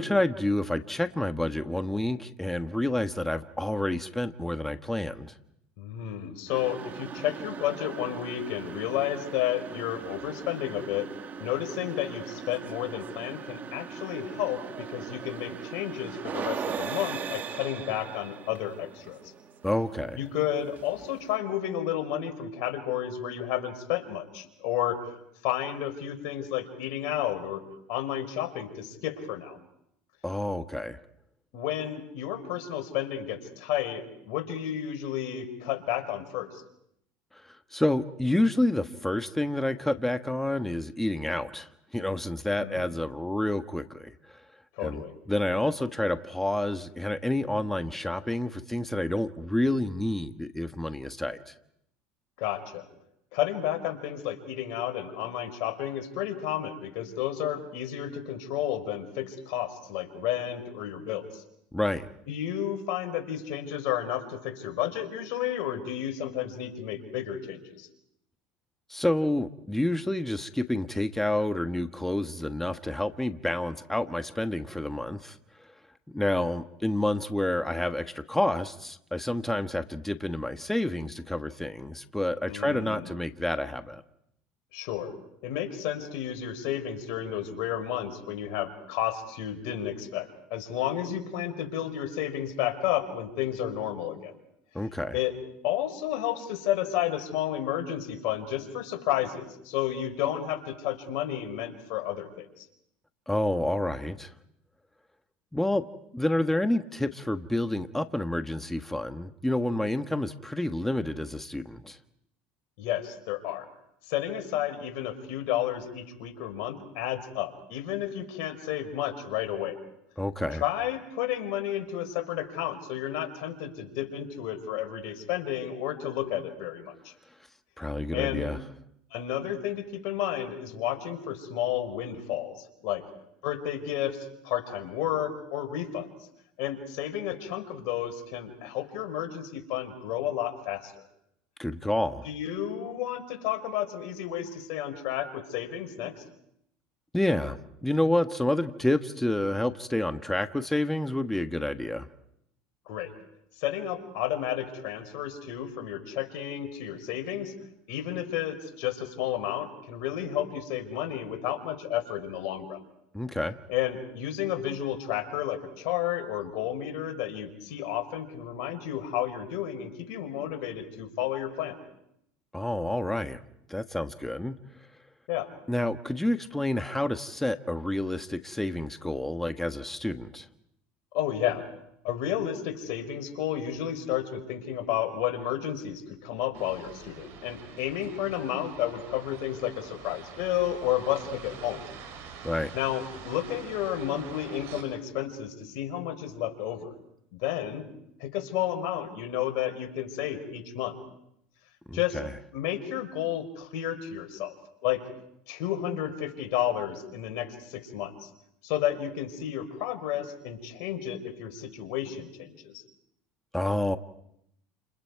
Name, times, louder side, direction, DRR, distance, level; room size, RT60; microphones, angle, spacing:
voice 1, 0.0-5.3 19.6-20.2 30.2-31.0 37.3-44.4 44.8-51.5 61.7-62.1 68.9-75.4 76.1-84.0 94.7-95.2 103.3-104.3 105.5-105.8 106.1-112.0 120.2-120.6 127.8-128.6 141.6-142.3 147.1-147.6 147.8-152.1 163.1-163.5 172.5-173.4 173.7-174.5 175.7-180.5 192.4-192.7 201.9-202.3 213.5-214.0, left 1 dB, 5° left, 8 dB, 1.4 m, -29 dB
voice 2, 5.8-11.1 11.4-19.2 20.2-25.0 25.4-27.6 27.9-29.6 31.5-36.6 42.6-42.8 44.8-45.1 52.4-52.9 53.3-61.4 62.3-67.9 82.5-83.1 84.7-85.1 85.4-94.3 95.1-95.4 95.6-102.7 112.8-113.7 114.1-119.8 120.6-127.1 128.1-128.5 129.1-133.0 133.4-136.1 136.6-140.9 142.2-146.2 152.9-153.1 153.6-157.5 157.9-162.8 163.7-171.8 175.3-175.5 181.1-181.6 182.0-191.8 192.7-196.9 197.4-197.8 198.2-201.0 201.9-202.2 202.5-204.5 204.8-205.1 205.5-208.3 208.6-212.8, left 11 dB, 70° left, 6 dB, 4.5 m, -31 dB
sound 1, 6.5-21.4, right 7 dB, 40° right, 1.8 m, -40 dB
sound 2, 186.5-194.8, right 6 dB, 60° right, 7.2 m, -46 dB
30.0 x 28.5 x 4.8 m, 0.75 s
supercardioid pair, 95°, 5 cm